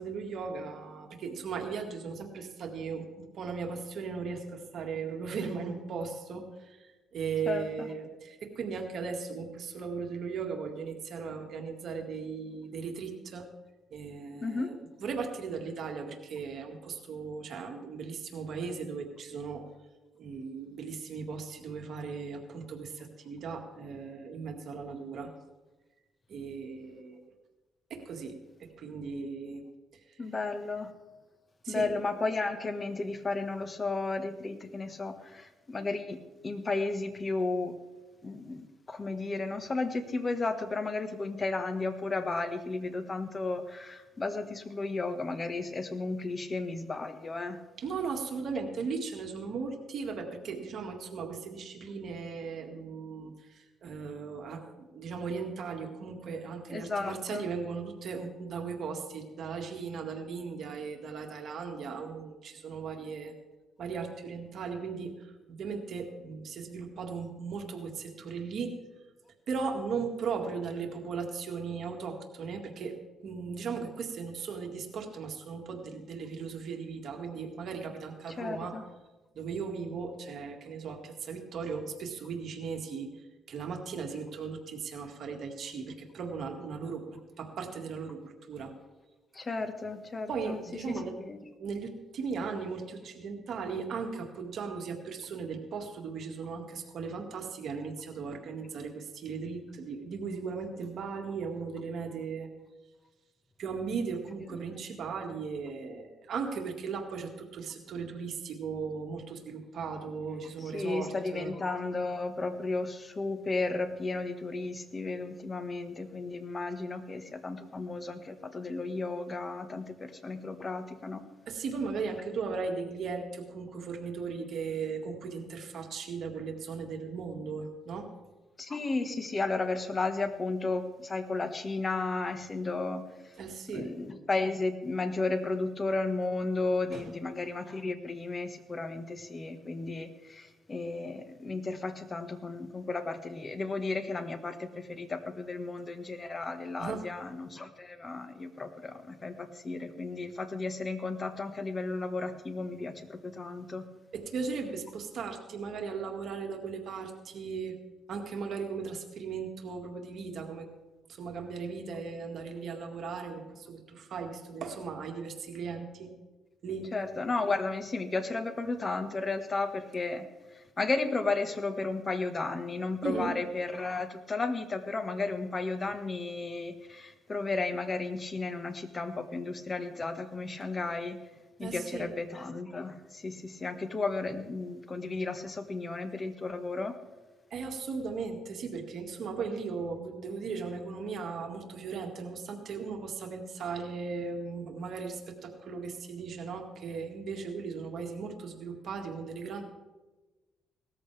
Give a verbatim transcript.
dello yoga, perché insomma i viaggi sono sempre stati un po' una mia passione, non riesco a stare proprio ferma in un posto Certo. e, e quindi anche adesso con questo lavoro dello yoga voglio iniziare a organizzare dei, dei retreat. Mhm. Eh, vorrei partire dall'Italia perché è un posto, cioè un bellissimo paese dove ci sono mh, bellissimi posti dove fare appunto queste attività eh, in mezzo alla natura. E, e così, e quindi Bello, bello, sì. ma poi hai anche in mente di fare, non lo so, retreat, che ne so, magari in paesi più, mm, come dire, non so l'aggettivo esatto, però magari tipo in Thailandia oppure a Bali, che li vedo tanto basati sullo yoga, magari è solo un cliché e mi sbaglio, eh. No, no, assolutamente, lì ce ne sono molti, vabbè, perché diciamo, insomma, queste discipline, mh, eh, a- diciamo, orientali o comunque anche le arti Esatto, marziali vengono tutte da quei posti, dalla Cina, dall'India e dalla Thailandia, mh, ci sono varie, varie arti orientali, quindi ovviamente mh, si è sviluppato molto quel settore lì, però non proprio dalle popolazioni autoctone, perché mh, diciamo che queste non sono degli sport, ma sono un po' del- delle filosofie di vita, quindi magari capita anche a certo. Roma, dove io vivo, c'è, che ne so, a Piazza Vittorio, spesso vedi i cinesi che la mattina si mettono tutti insieme a fare Tai Chi, perché è proprio una, una loro, cul- fa parte della loro cultura. Certo, certo, Poi, sì, sì, diciamo, da- sì. negli ultimi anni molti occidentali, anche appoggiandosi a persone del posto dove ci sono anche scuole fantastiche, hanno iniziato a organizzare questi retreat, di, di cui sicuramente Bali è una delle mete più ambite o comunque principali, e anche perché là poi c'è tutto il settore turistico molto sviluppato, ci sono Sì, sta resort. diventando proprio super pieno di turisti, vedo ultimamente, quindi immagino che sia tanto famoso anche il fatto dello yoga, tante persone che lo praticano. Eh sì, poi magari anche tu avrai dei clienti o comunque fornitori che- con cui ti interfacci da quelle zone del mondo, no? Sì, sì, sì, allora verso l'Asia appunto, sai, con la Cina, essendo Eh sì. mm, il paese maggiore produttore al mondo di, di magari materie prime, sicuramente sì, quindi eh, mi interfaccio tanto con, con quella parte lì. E devo dire che è la mia parte preferita proprio del mondo in generale, l'Asia, non so te, ma io proprio mi fa impazzire, quindi il fatto di essere in contatto anche a livello lavorativo mi piace proprio tanto. E ti piacerebbe spostarti magari a lavorare da quelle parti, anche magari come trasferimento proprio di vita, come insomma cambiare vita e andare lì a lavorare con questo che tu fai, visto che insomma hai diversi clienti lì? Certo, no, guardami, sì, mi piacerebbe proprio tanto in realtà perché magari provare solo per un paio d'anni, non provare Mhm. per eh, tutta la vita, però magari un paio d'anni proverei magari in Cina, in una città un po' più industrializzata come Shanghai, mi Eh sì. piacerebbe tanto. Sì, sì, sì, anche tu avere- mh, condividi la stessa opinione per il tuo lavoro? Eh, assolutamente, sì, perché insomma poi lì io devo dire c'è un'economia molto fiorente, nonostante uno possa pensare, mh, magari rispetto a quello che si dice, no? Che invece quelli sono paesi molto sviluppati con delle grandi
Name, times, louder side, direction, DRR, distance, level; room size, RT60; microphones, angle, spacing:
voice 1, 0.0-6.9 7.1-13.5 13.9-19.7 20.2-25.3 26.3-27.2 27.9-29.6 31.6-31.9 47.8-63.3 63.8-68.8 69.5-78.8 79.3-88.7 90.3-91.2 91.6-102.5 103.6-111.5 121.5-128.1 133.4-133.9 136.9-137.1 146.8-147.1 154.1-157.8 158.1-160.7 161.1-166.1 166.6-166.9 173.0-173.4 181.6-182.1 187.5-199.6, right 5 dB, 65° right, 3 dB, 2.0 m, -37 dB
voice 2, 7.4-7.9 14.4-14.7 30.2-30.9 31.7-37.7 38.2-47.6 56.7-57.4 78.4-78.8 89.3-90.6 90.9-91.4 104.5-104.6 110.7-121.2 128.6-133.3 133.7-153.8 166.9-170.3 170.5-181.2 181.6-187.0, left 3 dB, 30° left, 8 dB, 1.5 m, -34 dB
18.0 x 13.5 x 3.4 m, 1.1 s
cardioid pair, 90°, 0 cm